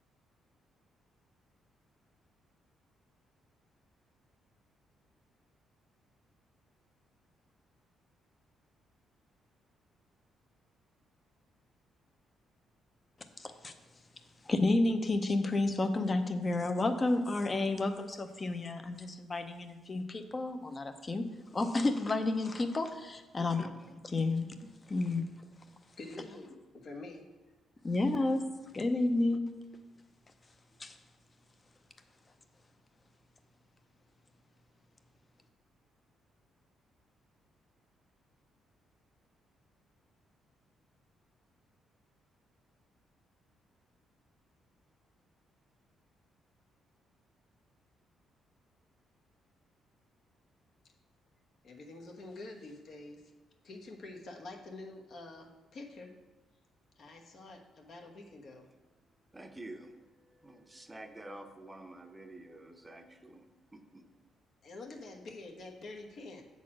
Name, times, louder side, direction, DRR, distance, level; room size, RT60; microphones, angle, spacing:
voice 1, 13.2-23.7 24.0-26.0 27.8-28.5 28.7-29.5 30.4-31.0, left 2 dB, 30° left, 8 dB, 0.7 m, -32 dB
voice 2, 23.4-23.7 59.3-64.1, right 1 dB, 15° right, 6 dB, 0.7 m, -49 dB
voice 3, 26.0-26.5 26.7-27.3 51.6-53.2 53.6-56.1 57.0-58.7 64.6-66.4, left 2 dB, 60° left, 2 dB, 1.2 m, -47 dB
7.5 x 4.1 x 6.2 m, 1.2 s
cardioid pair, 90°, 0 cm